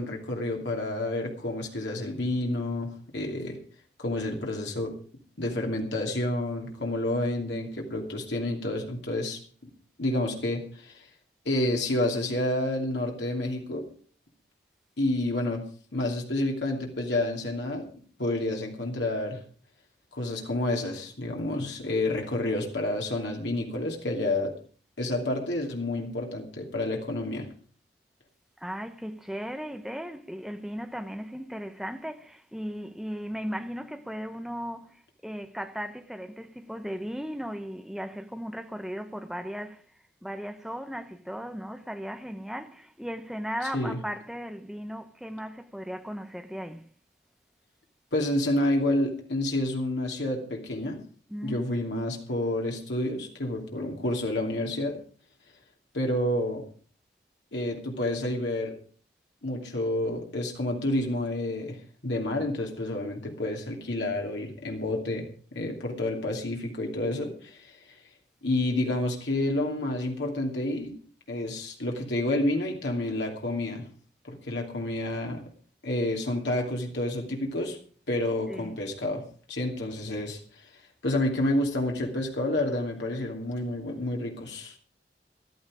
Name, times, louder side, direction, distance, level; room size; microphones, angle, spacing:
voice 1, 0.0-3.6 4.0-4.9 5.4-9.7 10.0-11.0 11.4-13.9 15.0-15.6 15.9-17.9 18.2-19.4 20.1-24.5 25.0-27.5 43.7-44.0 48.1-51.0 51.4-55.0 55.9-56.6 57.5-58.7 59.4-65.3 65.5-67.8 68.4-70.9 71.3-73.8 74.3-75.4 75.8-77.8 78.1-79.2 79.5-80.6 81.0-84.8, left 1 dB, 90° left, 2.8 m, -29 dB
voice 2, 28.6-39.8 40.2-46.9 51.3-51.7 78.5-78.8, equal, ahead, 1.0 m, -37 dB
14.0 x 12.5 x 4.9 m
head